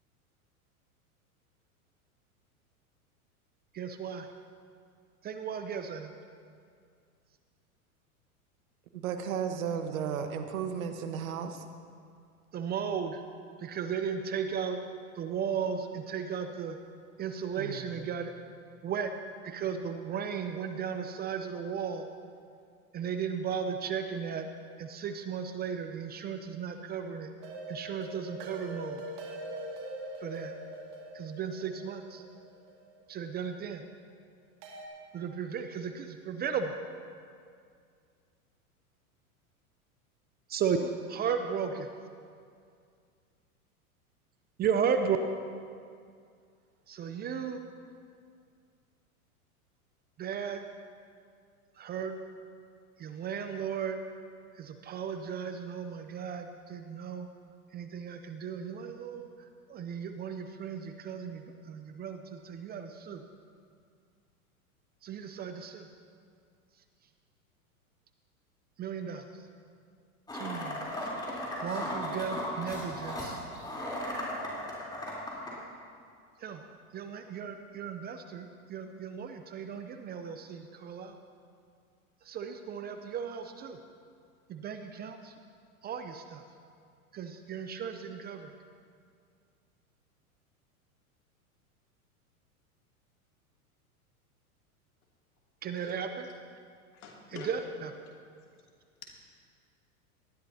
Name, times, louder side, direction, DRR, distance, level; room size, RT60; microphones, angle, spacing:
voice 1, 3.7-4.3 5.2-6.1 12.5-13.2 13.6-14.8 15.2-16.8 17.2-18.3 18.8-19.1 19.4-22.1 22.9-24.5 24.8-27.3 27.7-29.0 30.2-30.5 31.1-32.2 33.1-33.8 35.1-36.7 40.5-41.9 44.6-45.2 46.9-47.7 50.2-50.6 51.8-52.2 53.0-54.0 54.6-57.3 57.7-59.3 59.7-63.2 65.0-65.9 68.8-69.3 70.3-70.9 71.6-73.4 76.4-76.7 76.9-81.2 82.3-83.8 84.5-85.3 85.8-86.4 87.1-88.5 95.6-96.3 97.3-97.9, right 7 dB, 20° right, 7 dB, 0.6 m, -35 dB
voice 2, 8.9-11.6 17.6-18.0, right 7 dB, 65° right, 7 dB, 1.3 m, -34 dB
sound 1, 27.4-33.5 34.6-34.9, right 1 dB, 50° right, 2.3 m, -43 dB
sound 2, 70.3-75.5, left 1 dB, 10° left, 3.5 m, -36 dB
voice 3, 96.9-97.6 99.0-99.1, left 5 dB, 75° left, -1 dB, 2.8 m, -45 dB
19.0 x 13.0 x 2.8 m, 2.2 s
hypercardioid pair, 105°, 44 cm